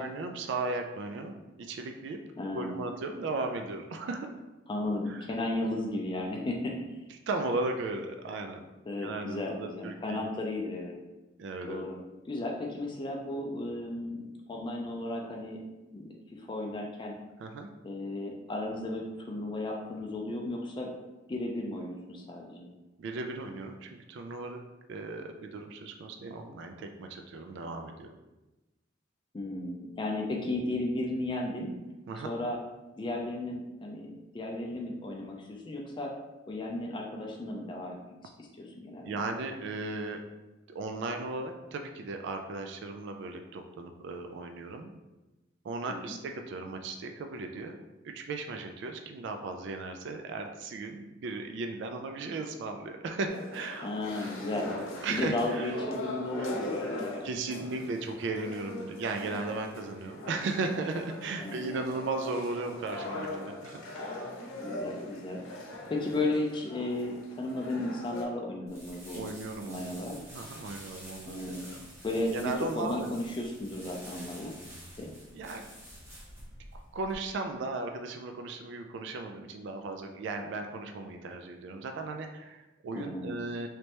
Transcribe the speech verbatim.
Oynuyorum, sağ ayakla oynuyorum. İçeri girip golümü Ha, atıyorum, devam ediyorum. anladım. Kenan Yıldız gibi yani. Tam olarak öyle, aynen. Evet, Kenan Yıldız güzel, da güzel. Türkiye'nin. Ferhan Tarı'yıdır, evet. Evet, evet. Doğru. Güzel. Peki mesela bu, ımm, online olarak, hani, FIFA oynarken, Hı hı. eee, aranızda böyle turnuva yaptığınız oluyor mu yoksa birebir mi oynuyorsunuz sadece? Bire bir oynuyorum çünkü turnuvalık, eee, bir durum söz konusu değil. Online tek maç atıyorum, devam ediyorum. Hımm. Yani peki diyelim birini yendin, Hı hı. sonra diğerlerinin, hani, diğerleriyle mi oynamak istiyorsun yoksa o yendiğin arkadaşınla mı devam etmek is istiyorsun genelde? Yani, eee, online olarak tabii ki de arkadaşlarımla böyle toplanıp, eee, oynuyorum. Hı Ona hı. istek atıyorum, maç isteği kabul ediyor. üç beş maç atıyoruz. Kim daha fazla yenerse ertesi gün biri yeniden ona bir şey ısmarlıyor. Ha, güzel. Hiç dalga geçme durumu oluyor mu? Kesinlikle çok eğleniyorum. Yani genelde ben kazanıyorum ve Ha, inanılmaz zor buluyorum karşımdakini. güzel, güzel. Peki böyle hiç, eee, tanımadığın insanlarla oynadın mı bu Oynuyorum, online oynuyorum. olarak? Hı hı, oynuyorum, olmaz olur Hımm. ya. Böyle Genelde mikrofondan onlarla konuşuyorsundur zaten onlarla de. yani konuşsam da arkadaşımla konuştuğum gibi konuşamadığım için daha fazla yani ben konuşmamayı tercih ediyorum. Zaten, hani, oyun, Hımm. eee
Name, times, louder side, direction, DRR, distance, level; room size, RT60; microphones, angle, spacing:
voice 1, 0.0-2.2 2.5-4.3 5.1-5.2 7.3-8.6 9.0-10.3 11.4-11.9 17.4-17.7 23.0-24.6 24.9-28.2 32.1-32.3 39.0-40.2 40.7-44.9 45.6-47.7 48.0-53.9 54.1-54.4 55.0-55.7 56.4-56.5 57.2-64.3 69.1-70.0 70.3-71.8 72.3-73.1 75.3-75.6 76.7-83.7, right 3 dB, 65° right, 5 dB, 0.3 m, -36 dB
voice 2, 2.4-2.8 4.7-6.8 8.9-11.0 11.7-12.0 12.3-15.6 15.9-16.1 16.4-17.2 17.8-20.9 21.3-22.7 29.3-31.7 32.2-32.6 33.0-36.1 36.5-38.0 38.4-39.2 46.1-46.2 53.8-54.7 55.1-57.6 61.4-61.8 64.6-65.4 65.9-69.2 69.6-70.2 71.3-71.6 72.0-74.5 75.0-75.1 82.9-83.4, left 2 dB, 25° left, 0 dB, 0.4 m, -34 dB
sound 1, 53.3-68.2, left 1 dB, 85° left, 0.7 m, -40 dB
sound 2, 68.7-77.1, equal, 15° right, 1.0 m, -49 dB
3.2 x 3.1 x 2.9 m, 1.1 s
head